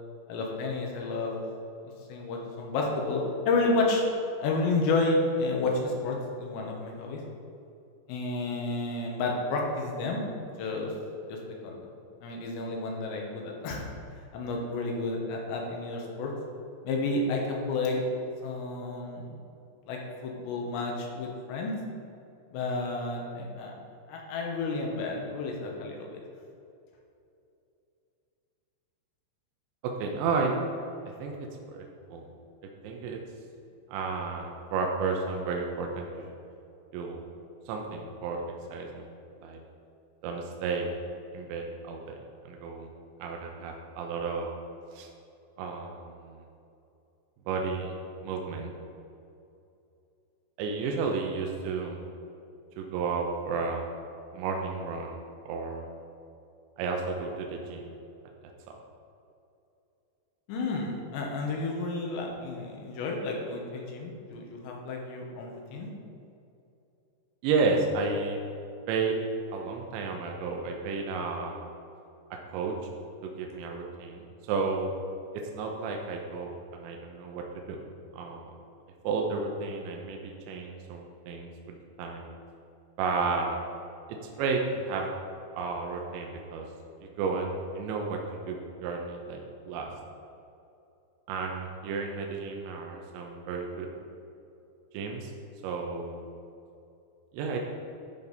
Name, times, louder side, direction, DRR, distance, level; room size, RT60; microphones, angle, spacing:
voice 1, 0.3-1.3 2.1-4.0 4.4-7.2 8.1-10.3 10.6-10.9 11.3-11.8 12.2-13.9 14.3-16.3 16.8-18.0 18.4-19.4 19.9-21.7 22.5-23.8 24.1-26.2 60.5-65.9, left 3 dB, 80° left, 0 dB, 3.2 m, -31 dB
voice 2, 29.8-30.6 31.2-31.4 31.7-32.3 32.8-33.2 33.9-36.3 36.9-37.2 37.7-38.4 38.7-39.1 39.4-39.6 40.2-41.0 41.3-42.1 42.4-42.9 43.2-44.5 44.9-45.1 45.6-46.4 47.5-48.0 48.2-48.7 50.6-52.0 52.8-53.9 54.3-55.9 56.8-57.8 67.4-68.4 68.9-69.1 69.5-71.6 72.3-72.8 73.2-74.9 75.3-77.8 78.1-78.5 79.0-82.3 83.0-83.6 84.4-85.1 85.5-86.7 87.0-88.2 88.5-89.9 91.3-93.9 94.9-95.3 95.6-96.3 97.3-97.6, right 4 dB, 80° right, 1 dB, 3.1 m, -32 dB
13.0 x 5.3 x 4.0 m, 2.7 s
omnidirectional pair, 5.3 m